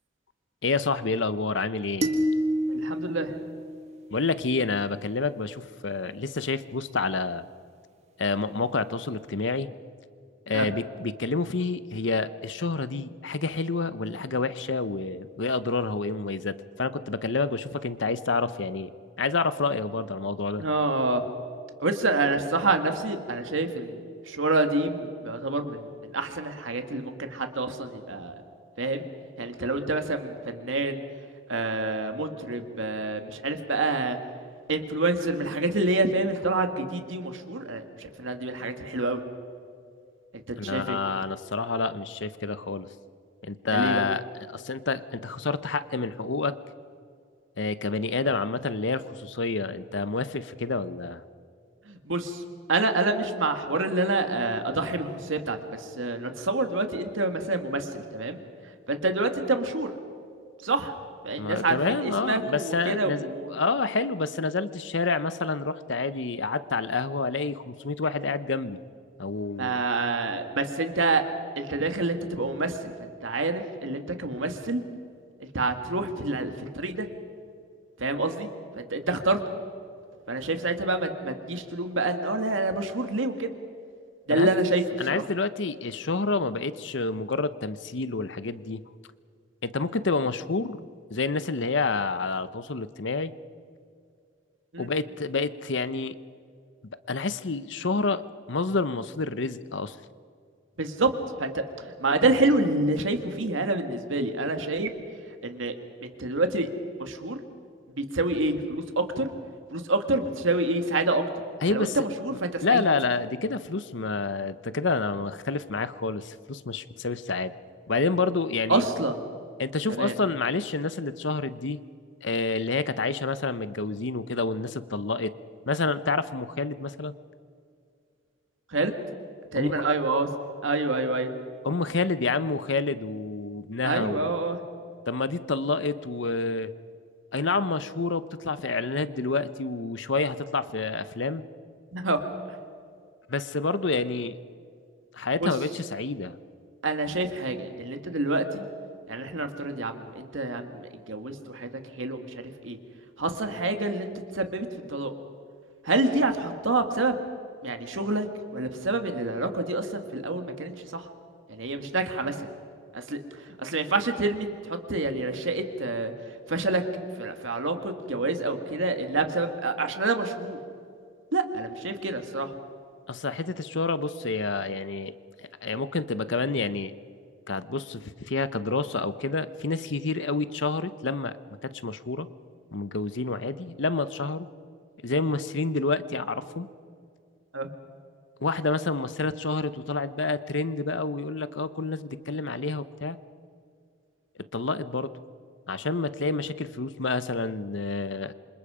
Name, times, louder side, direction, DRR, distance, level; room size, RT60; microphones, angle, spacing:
voice 1, 0.6-2.1 4.1-7.5 8.2-9.7 10.5-18.9 19.2-20.6 40.6-42.9 43.4-46.6 47.6-51.2 61.4-68.8 69.2-69.8 84.3-84.5 85.0-88.8 89.6-90.8 91.1-93.3 94.8-96.1 97.1-98.2 98.5-100.0 111.6-112.0 112.6-117.5 117.9-118.9 119.6-121.8 122.2-125.3 125.7-127.1 129.6-129.7 131.6-134.3 135.1-136.7 137.3-141.4 143.3-144.4 145.1-146.4 173.1-175.1 175.6-176.9 177.5-181.3 181.6-182.3 182.7-184.5 185.0-186.7 188.4-193.2 194.5-195.1 195.7-198.3, left 3 dB, 75° left, 14 dB, 0.8 m, -28 dB
sound 1, 2.0-4.4, equal, 35° right, 1.6 m, -28 dB
voice 2, 2.7-3.3 10.5-10.7 20.6-21.3 21.8-28.4 28.8-29.1 29.4-31.0 31.5-34.2 34.7-39.2 40.5-41.0 43.7-44.1 51.9-52.4 52.7-58.4 58.9-59.9 60.6-60.9 61.2-63.6 69.6-71.2 71.6-74.8 75.4-77.1 78.0-78.5 78.8-79.4 80.3-83.5 84.3-84.8 85.1-85.3 94.7-94.9 100.8-101.1 101.4-101.5 101.8-104.9 105.4-105.7 106.0-106.7 107.0-107.4 108.0-109.3 109.7-111.2 111.7-112.9 118.7-119.2 119.9-120.1 128.7-128.9 129.5-130.3 130.6-131.3 133.8-134.6 141.9-142.2 142.5-142.6 145.4-145.5 146.8-148.6 149.1-151.7 152.0-152.8 153.2-155.1 155.8-157.2 157.6-158.3 158.5-161.1 161.5-162.5 162.9-166.1 166.5-166.8 167.2-170.6 171.3-172.5 187.5-187.7, right 2 dB, 90° right, 7 dB, 2.0 m, -27 dB
27.0 x 26.0 x 5.0 m, 2.2 s
head